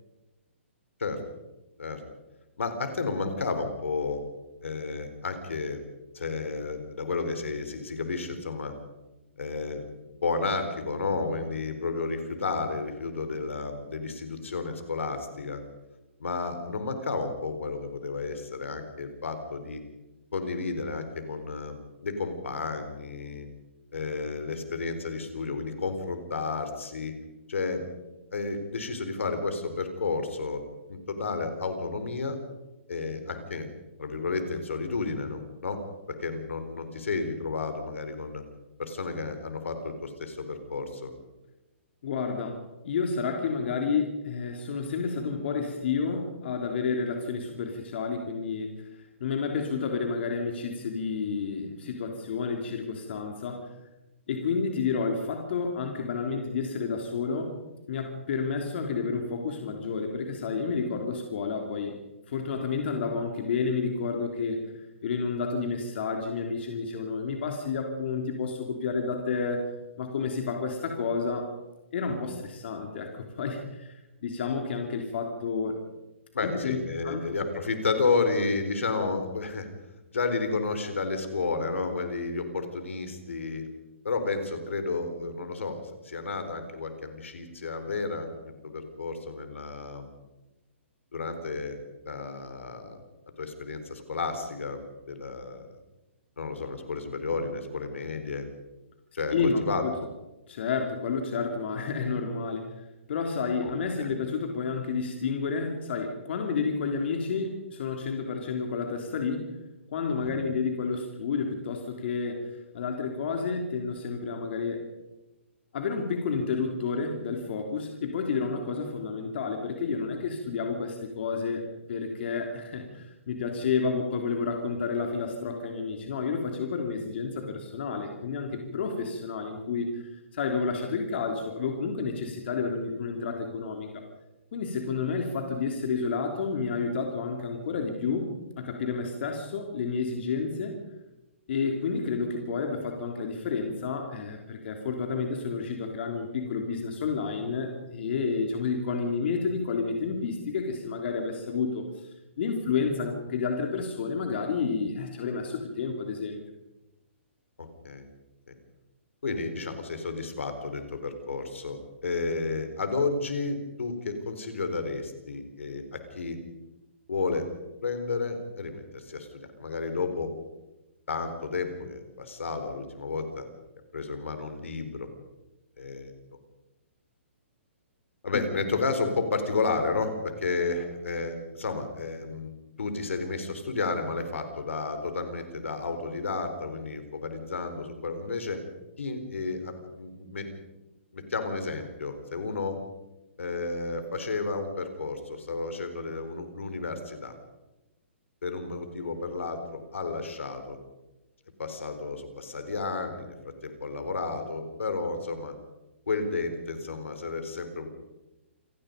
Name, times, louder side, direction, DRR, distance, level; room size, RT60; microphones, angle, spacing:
voice 1, 2.6-4.2 4.6-5.8 6.1-8.7 9.4-9.8 10.2-15.6 16.2-19.8 20.3-23.5 23.9-27.1 27.5-27.8 28.3-30.6 30.9-32.4 32.9-33.7 34.0-35.8 36.2-38.4 38.8-41.1 72.1-72.3 76.3-79.7 80.1-83.6 84.0-90.2 91.1-91.8 92.0-93.0 93.4-95.7 96.4-98.5 99.1-99.8 103.6-103.7 104.0-104.1 110.2-110.5 157.6-158.1 158.5-158.6 159.2-166.4 167.1-167.5 167.8-169.3 169.6-170.3 171.1-173.5 173.9-175.1 175.8-176.1 178.2-182.5 182.8-188.6 189.0-190.5 191.1-192.8 193.4-197.3 198.4-200.8 201.6-203.4 203.6-205.5 206.1-207.9, left 4 dB, 75° left, 8 dB, 4.1 m, -31 dB
voice 2, 42.0-42.6 42.8-48.7 49.2-53.7 54.3-57.5 57.9-61.9 62.3-64.6 65.0-69.6 70.0-71.5 71.9-75.8 76.4-76.8 77.0-77.2 78.9-79.1 99.3-99.9 100.5-102.6 103.1-109.4 109.9-114.8 115.7-121.6 121.9-130.0 130.3-134.0 134.5-138.3 138.6-140.8 141.5-152.1 152.4-156.4 178.3-178.4, left 5 dB, 55° left, 3 dB, 3.3 m, -30 dB
28.0 x 17.5 x 5.3 m, 1.0 s
hypercardioid pair, 135°, 7 cm